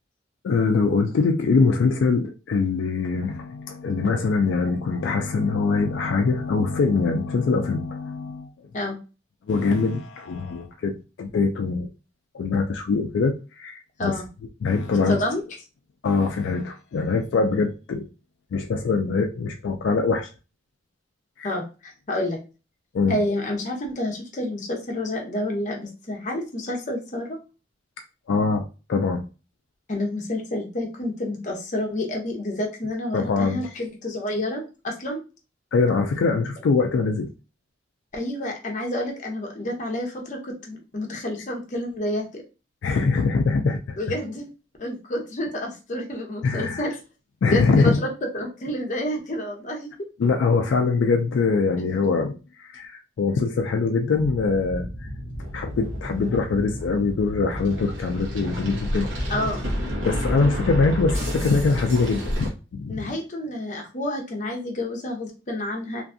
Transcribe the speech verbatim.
آآ لو قُلت لِك إيه المسلسل اللي اللي مثلًا يعني كنت حاسة إن هو هيبقى حاجة أو فيلم يعني مسلسل أو فيلم آه. هو جامد وكانت بدايته كلّها تشويق وكده، بس آه. نهايته طلعت اتصدمت؟ آه في نهايته، يعني نهايته طلعت بجد مش مثلًا نهاية مش متوقعة لأ وحشة. آه، هاقول لك آآ إمم. أنا مش عارفة أنت شُفت المسلسل والّا ده والّا لأ، بس عارف مسلسل سارة؟ آه طبعًا. أنا المسلسل ده كنت متأثّرة بيه أوي، بالذات إن أنا طبعًا. وقتها كنت صغيّرة أصلًا. أيوه على فكرة أنا شُفته وقت ما نزل. أيوه، أنا عايزة أقول لك أنا ب جات عليَّ فترة كنت متخلّفة باتكلّم زيّها كده. بجد من كتر تأثُّري بالمسلسل جات لي فترة كنت باتكلّم زيّها كده والله. لأ هو فعلًا بجد يعني هو هو مسلسل حلو جدًا حبيت حبيت دور أحمد رزق أوي، دور حنان تُرك عملته جميل جدًا، آه. بس أنا مش فاكر نهايته بس فاكر إن هي كانت حزينة جدًا. نهايته إن أخوها كان عايز يجوّزها غصبٍ عنها.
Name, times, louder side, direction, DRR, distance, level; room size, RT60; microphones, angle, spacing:
voice 1, 0.4-8.5 9.5-10.9 11.2-11.9 12.3-14.2 14.6-15.2 16.0-18.1 18.5-20.3 21.4-21.5 22.9-23.2 28.3-29.2 33.1-33.6 35.7-37.3 42.8-44.0 46.4-46.9 47.4-48.0 50.2-55.1 55.5-59.1 60.0-63.1, left 4 dB, 80° left, 5 dB, 0.3 m, -23 dB
voice 2, 15.1-15.4 21.4-22.4 23.1-27.4 29.9-35.2 38.1-42.4 44.0-44.5 44.8-47.0 47.5-48.1 48.3-49.9 59.3-59.6 62.9-66.0, left 1 dB, 40° left, 1 dB, 0.7 m, -29 dB
sound 1, 54.1-62.5, equal, 70° right, 0.9 m, -30 dB
2.5 x 2.3 x 2.5 m, 0.31 s
head